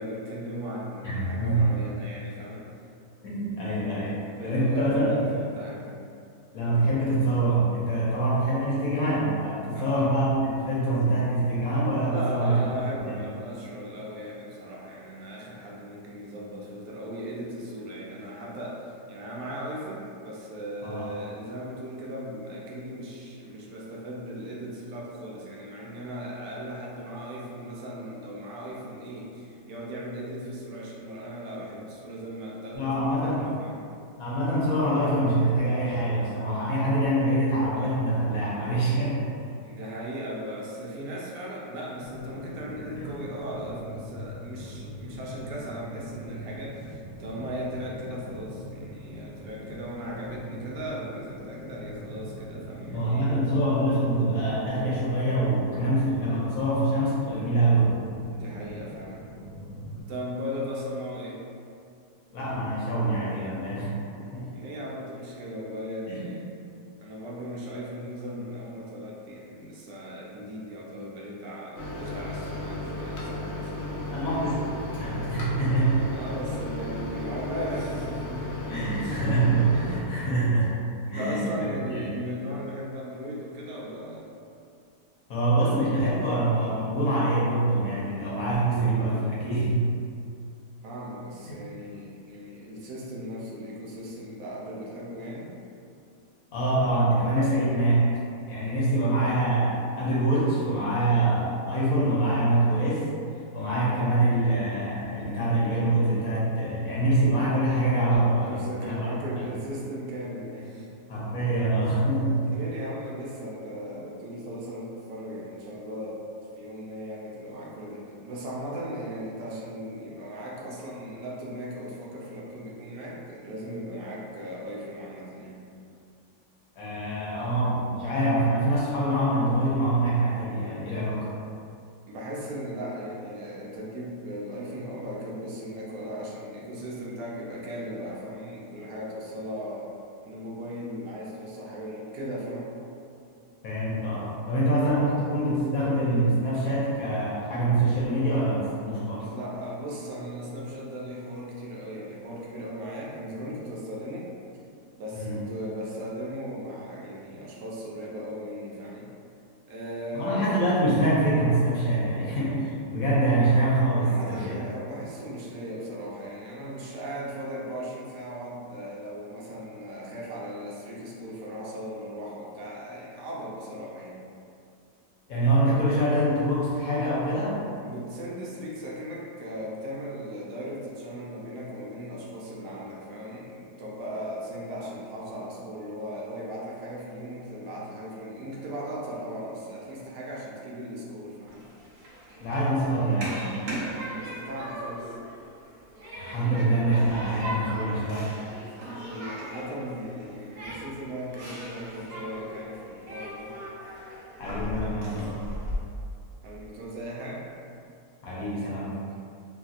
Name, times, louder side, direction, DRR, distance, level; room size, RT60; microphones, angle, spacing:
voice 1, 0.0-2.7 4.3-6.0 9.7-10.1 12.0-33.8 39.6-53.4 58.3-59.3 60.1-61.4 64.5-66.5 67.0-73.7 76.1-78.6 78.9-79.2 81.1-84.3 90.8-95.5 108.4-110.9 112.5-116.2 116.5-125.7 132.1-139.9 140.2-142.7 149.1-154.3 155.0-159.1 159.7-160.7 164.0-174.2 177.8-191.6 193.5-195.2 198.9-203.5 206.4-207.4, equal, 80° right, -4 dB, 1.2 m, -37 dB
voice 2, 1.0-1.8 3.2-5.4 6.5-12.6 13.0-13.2 20.8-21.1 32.7-33.5 34.2-39.3 43.0-43.1 52.9-57.9 62.3-63.9 64.3-64.5 66.1-66.2 74.1-74.6 75.0-76.0 78.7-80.7 81.1-81.5 81.9-82.2 85.3-89.8 91.5-91.6 96.5-98.1 98.5-103.1 103.5-109.1 109.4-109.5 111.1-112.5 126.8-131.3 143.6-149.3 155.1-155.4 160.1-164.6 175.3-177.5 192.4-193.5 196.1-198.3 204.4-205.4 208.2-208.9, right 1 dB, 65° left, -7 dB, 1.0 m, -25 dB
sound 1, 42.0-60.0, equal, 30° left, 0.9 m, -42 dB
Microwave oven, 71.8-80.0, left 1 dB, 85° left, 0.5 m, -34 dB
Human group actions, 191.5-205.8, right 1 dB, 60° right, 0.9 m, -38 dB
3.0 x 2.6 x 2.4 m, 2.4 s
omnidirectional pair, 1.8 m